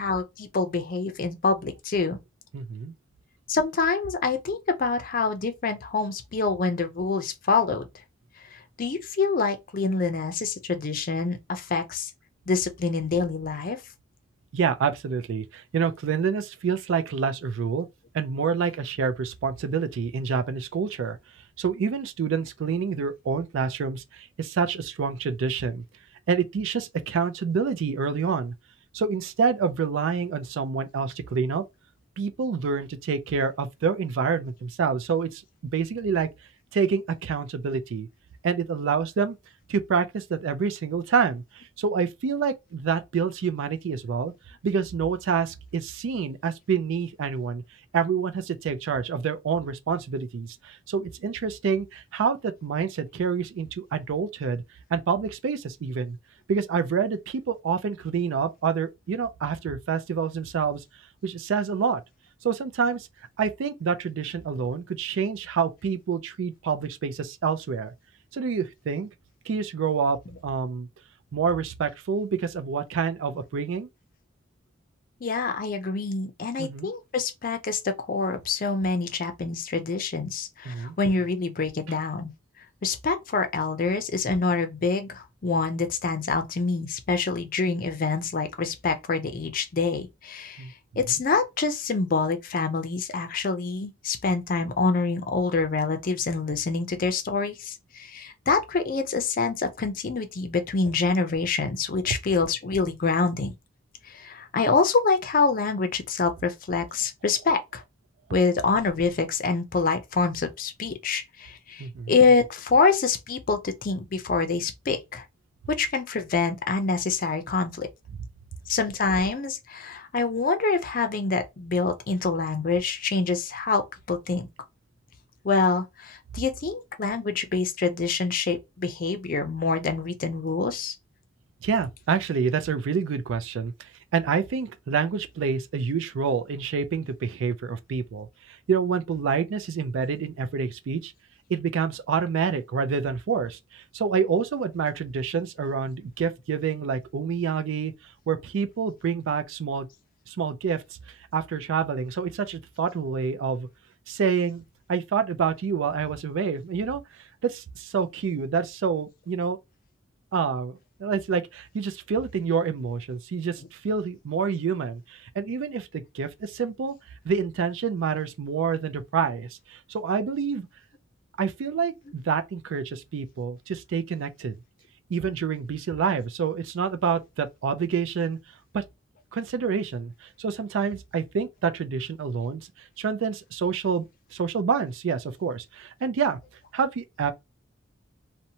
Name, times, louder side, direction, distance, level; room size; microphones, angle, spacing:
voice 1, 0.0-2.2 3.5-7.9 8.5-12.1 12.5-13.8 75.2-82.3 82.8-90.7 91.0-103.5 104.1-107.8 108.3-115.2 115.7-117.9 118.7-123.8 124.1-124.5 125.4-130.9 163.6-163.7, left 4 dB, 45° left, 0.4 m, -26 dB
voice 2, 2.5-2.9 14.5-17.9 18.1-21.2 21.6-25.8 26.3-28.5 28.9-31.6 32.2-35.4 35.7-36.3 36.7-38.1 38.4-39.4 39.7-44.3 44.6-47.6 47.9-54.6 54.9-56.2 56.5-60.8 61.2-62.0 62.4-63.1 63.4-67.9 68.3-69.1 69.5-70.9 71.3-73.9 76.6-76.9 80.6-81.0 90.6-90.7 102.1-102.2 111.8-112.2 131.6-141.1 141.5-147.9 148.3-149.9 150.3-150.8 151.3-153.7 154.1-154.6 154.9-157.0 157.4-159.6 160.3-167.0 167.2-170.7 171.4-174.5 175.1-178.4 178.7-178.8 179.3-182.7 183.0-184.0 184.3-186.4 186.7-187.3, right 6 dB, 80° right, 0.4 m, -27 dB
2.7 x 2.1 x 2.7 m
head